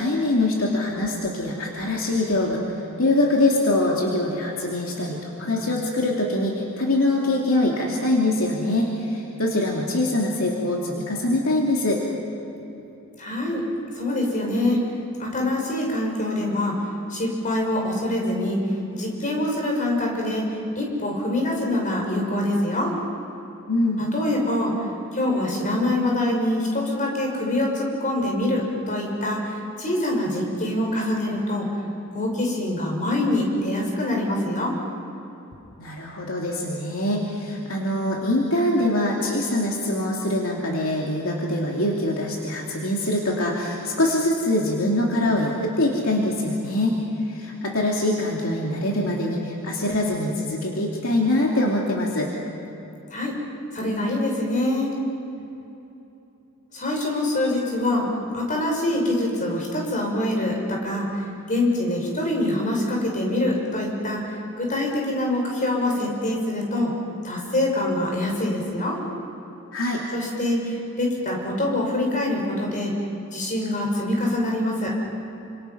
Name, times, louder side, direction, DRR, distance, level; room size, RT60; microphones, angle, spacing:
voice 1, 0.0-2.6 3.0-12.0 23.7-24.0 35.8-47.0 47.3-52.3 69.7-70.0, left 1 dB, 70° left, -2 dB, 2.8 m, -23 dB
voice 2, 13.2-13.6 13.9-14.8 15.2-16.8 17.1-18.6 18.9-23.0 24.0-24.7 25.1-31.7 32.1-34.7 53.1-53.4 53.7-54.9 56.7-58.1 58.3-66.9 67.2-69.0 70.1-72.9 73.3-74.9, left 1 dB, 35° left, -1 dB, 6.0 m, -25 dB
29.0 x 26.5 x 5.8 m, 3.0 s
head